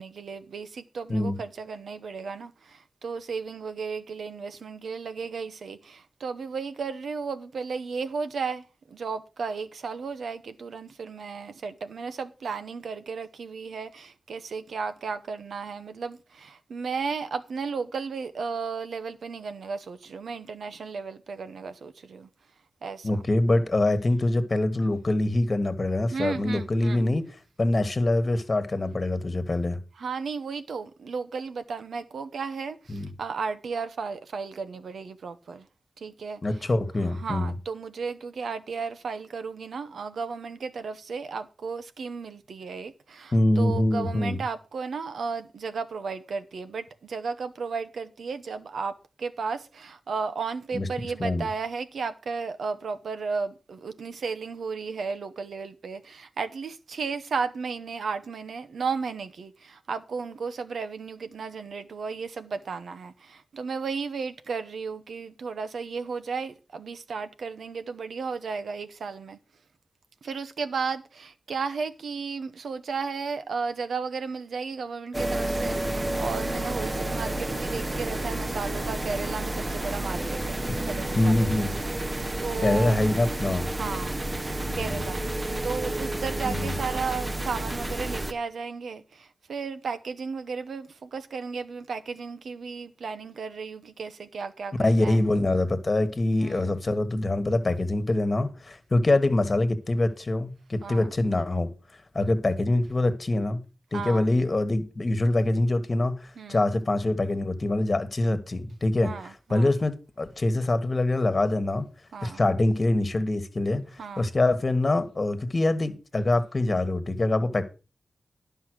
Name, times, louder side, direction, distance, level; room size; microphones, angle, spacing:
voice 1, 0.0-22.3 22.8-23.2 26.1-27.0 30.0-35.7 36.0-36.7 37.2-69.4 70.2-81.7 82.1-83.0 83.6-84.2 84.7-85.2 85.6-95.3 96.4-96.8 100.8-101.1 103.9-104.3 106.4-106.7 109.0-109.7 112.1-112.4 114.0-114.3, right 5 dB, 90° right, 1.0 m, -34 dB
voice 2, 23.0-27.2 27.6-29.8 32.9-33.1 36.4-37.5 43.3-44.4 50.7-50.9 51.2-51.5 81.2-81.7 82.6-83.7 84.7-85.0 86.4-86.7 94.8-101.7 102.1-103.6 103.9-111.9 112.2-117.6, left 2 dB, 40° left, 1.4 m, -24 dB
sound 1, 75.1-88.3, right 1 dB, 30° right, 1.0 m, -30 dB
11.5 x 5.6 x 6.2 m
wide cardioid pair, 75°, 0 cm